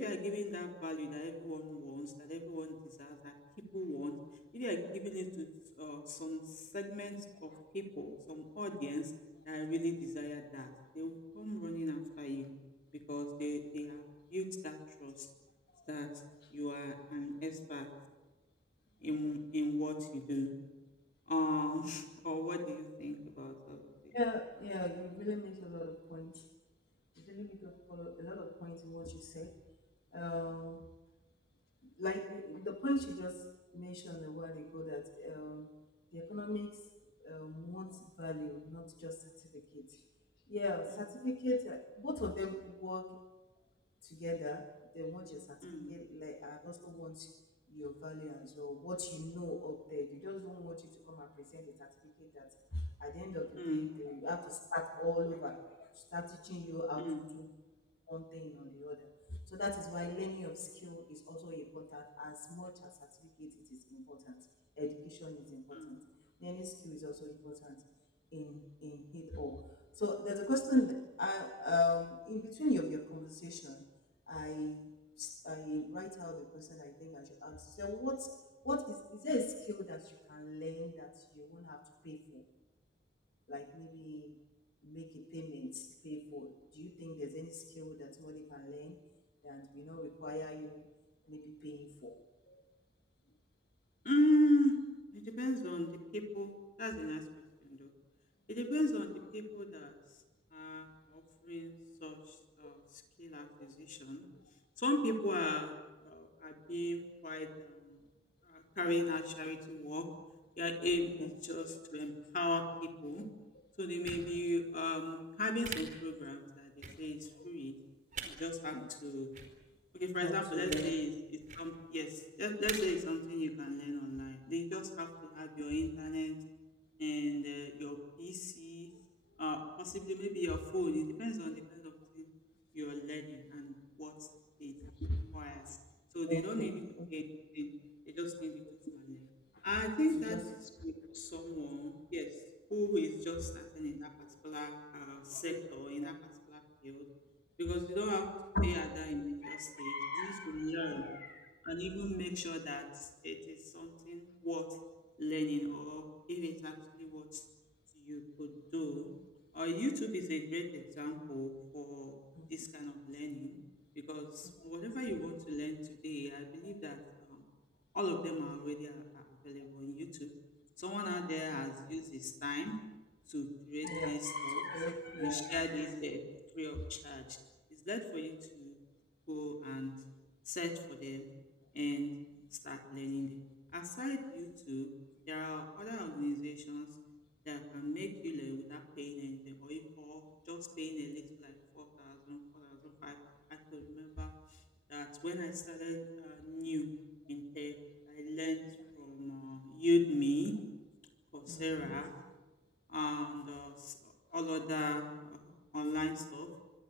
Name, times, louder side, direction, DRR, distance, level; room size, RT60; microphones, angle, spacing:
voice 1, 0.0-3.3 3.7-4.2 4.5-5.5 5.7-9.1 9.5-10.7 10.9-12.5 13.1-14.0 14.3-15.3 15.9-16.1 16.5-17.9 19.0-20.5 21.3-24.1 45.6-45.9 53.6-53.8 57.0-57.2 65.7-66.0 94.0-94.8 95.1-96.5 96.8-97.3 97.6-97.9 98.5-99.9 100.5-101.7 102.0-104.3 104.8-105.7 106.0-108.0 108.4-110.1 110.6-113.3 113.8-117.8 118.2-119.3 119.9-121.1 121.5-126.4 127.0-128.9 129.4-132.3 132.7-134.1 134.6-134.7 135.3-135.8 136.1-136.7 137.1-137.2 137.5-137.7 138.1-138.6 138.9-139.2 139.6-140.4 140.8-142.3 142.7-144.1 144.4-146.2 146.5-147.1 147.6-148.3 148.6-151.1 151.6-154.7 155.2-157.4 157.9-159.1 159.5-162.2 162.5-163.6 164.1-167.4 167.9-170.3 170.8-172.8 173.3-174.2 174.4-174.6 175.2-176.2 176.5-177.4 177.7-178.8 179.3-179.9 180.5-181.3 181.7-182.1 182.6-183.4 183.7-184.9 185.3-186.9 187.5-193.2 193.5-194.3 194.9-196.9 197.3-197.8 198.1-198.6 199.0-200.6 201.3-202.2 202.9-206.5, left 1 dB, 45° left, 3 dB, 4.0 m, -38 dB
voice 2, 24.1-26.5 27.1-29.5 30.1-30.8 32.0-33.5 33.7-35.7 36.1-36.8 37.2-40.0 40.5-43.2 44.0-44.7 44.9-47.3 47.7-57.1 57.3-57.5 58.1-64.5 64.8-66.0 66.4-67.8 68.3-69.6 69.9-73.9 74.3-74.9 75.2-78.3 78.6-82.4 83.5-84.3 84.8-89.0 89.4-90.9 91.3-92.6 102.6-102.8 103.4-104.0 111.2-111.3 117.3-117.5 118.5-118.9 120.2-121.0 128.9-129.0 131.5-131.6 134.7-135.3 135.6-135.7 136.3-136.7 137.0-137.1 138.9-139.0 139.5-139.6 140.3-140.5 148.5-148.8 149.4-151.5 162.4-162.5 164.6-164.7 166.6-166.8 171.3-171.6 173.8-176.0 193.8-193.9 194.2-194.3 201.5-202.0, left 2 dB, 65° left, 6 dB, 1.5 m, -40 dB
sound 1, 114.0-114.2 115.6-115.8 116.8-116.9 118.1-118.3 119.3-119.5 120.6-120.8 121.4-121.6 122.7-122.8, right 6 dB, 45° right, 4.6 m, -40 dB
25.5 x 24.0 x 8.3 m, 1.2 s
head